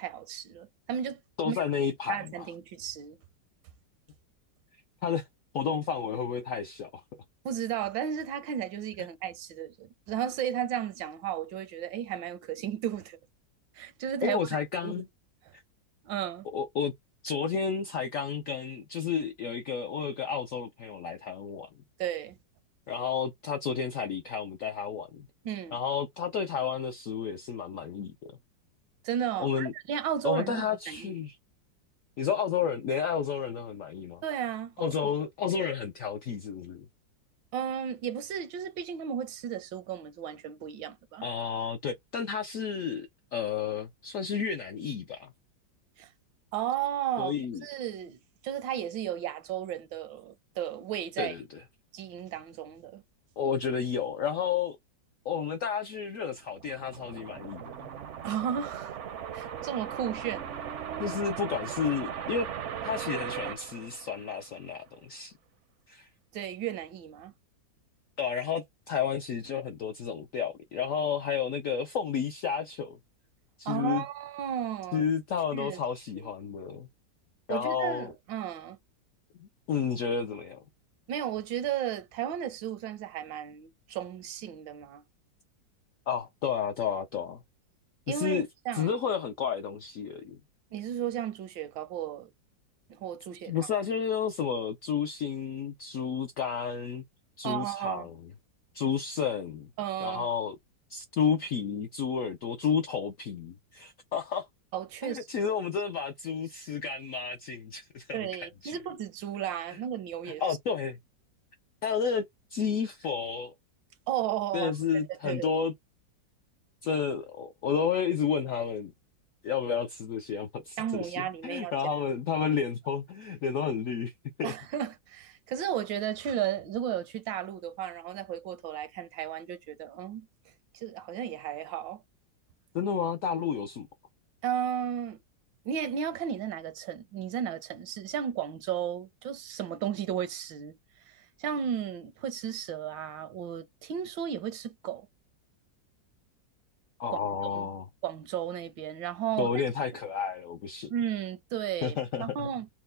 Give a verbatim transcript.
太好吃了，他们就都在那一排餐厅去吃。他的活动范围会不会太小了？不知道，但是他看起来就是一个很爱吃的人，然后所以他这样子讲的话，我就会觉得哎，还蛮有可信度的。就是台湾我才刚，嗯，我我昨天才刚跟，就是有一个我有一个澳洲的朋友来台湾玩，对，然后他昨天才离开，我们带他玩，嗯，然后他对台湾的食物也是蛮满意的，真的哦，我们连澳洲人都很满意。你说澳洲人连澳洲人都很满意吗？对啊，澳洲澳洲人很挑剔是不是？嗯，也不是，就是毕竟他们会吃的食物跟我们是完全不一样的吧？哦、呃，对，但他是呃算是越南裔吧？哦，所以是就是他也是有亚洲人的的味在基因当中的。我觉得有，然后我们带他去热炒店，他超级满意啊，这么酷炫！就是不管是因为他其实很喜欢吃酸辣酸辣的东西，对，越南裔吗？对啊，然后台湾其实就有很多这种料理，然后还有那个凤梨虾球，其实、哦、其实他们都超喜欢的。然后，我觉得，嗯嗯，你觉得怎么样？没有，我觉得台湾的食物算是还蛮中性的吗？哦，对啊，对啊，对啊，只是只是会有很怪的东西而已。你是说像猪血糕或或猪血糕？不是啊，就是用什么猪心、猪肝、猪肠、哦、猪肾，嗯、然后猪皮、猪耳朵、猪头皮。哦，确实，其实我们真的把猪吃干抹净，对，其实不止猪啦，那个牛也是。哦，对，还有那个鸡佛，哦，真的是很多，这我都会一直问他们。要不要吃这些？要不要吃这些？姜母鸭里面要，然后他们他们脸都脸都很绿。可是我觉得去了，如果有去大陆的话，然后再回过头来看台湾，就觉得嗯，就好像也还好。真的吗？大陆有什么？嗯，你也你要看你在哪个城，你在哪个城市。像广州，就什么东西都会吃，像会吃蛇啊，我听说也会吃狗。广州，哦，广州那边，然后有点太可爱了，我不行。嗯，对。然后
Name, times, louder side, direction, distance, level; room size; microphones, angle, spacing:
voice 1, 0.0-1.2 1.4-1.6 2.1-3.2 7.4-13.2 13.7-14.4 14.8-15.0 16.0-16.5 22.0-22.4 25.4-25.8 29.0-31.2 34.2-34.7 35.0-35.1 37.5-41.3 46.0-46.1 46.5-47.4 47.6-51.3 51.9-53.0 58.2-58.9 59.3-60.5 66.3-67.3 73.6-75.1 75.5-75.8 76.1-76.3 77.5-78.8 81.1-85.0 88.1-88.9 90.7-92.3 92.9-93.5 97.4-98.1 99.8-100.3 104.7-105.3 108.1-110.4 114.1-115.5 120.8-122.0 124.4-130.3 130.7-132.0 134.4-135.2 135.6-140.7 141.1-145.1 147.1-147.2 147.5-147.7 148.0-149.6 150.9-152.7, right 10 dB, 85° right, 1.5 m, -34 dB
voice 2, 1.4-2.5 5.0-5.2 5.5-7.0 14.2-15.1 16.5-16.9 17.2-21.7 22.9-25.3 25.7-28.3 29.4-29.7 30.2-31.4 32.2-34.2 34.8-36.8 41.2-45.3 47.2-47.6 51.2-51.6 53.4-54.8 55.3-57.9 61.0-62.5 62.8-65.3 65.9-66.1 68.2-73.0 73.6-74.0 74.9-76.9 77.5-78.1 79.4-80.6 86.1-87.4 88.1-88.5 88.7-90.4 93.4-97.0 97.4-98.2 98.7-99.7 100.0-100.6 100.9-104.5 105.0-108.8 109.7-109.8 110.4-111.0 111.8-112.2 112.5-113.5 114.5-115.7 116.8-118.9 119.4-124.1 124.4-124.5 132.7-133.9 147.0-147.9 149.4-150.9 151.8-152.5, left 7 dB, 80° left, 0.7 m, -31 dB
sound 1, 56.3-64.7, right 8 dB, 70° right, 0.7 m, -38 dB
4.4 x 2.1 x 3.8 m
omnidirectional pair, 2.0 m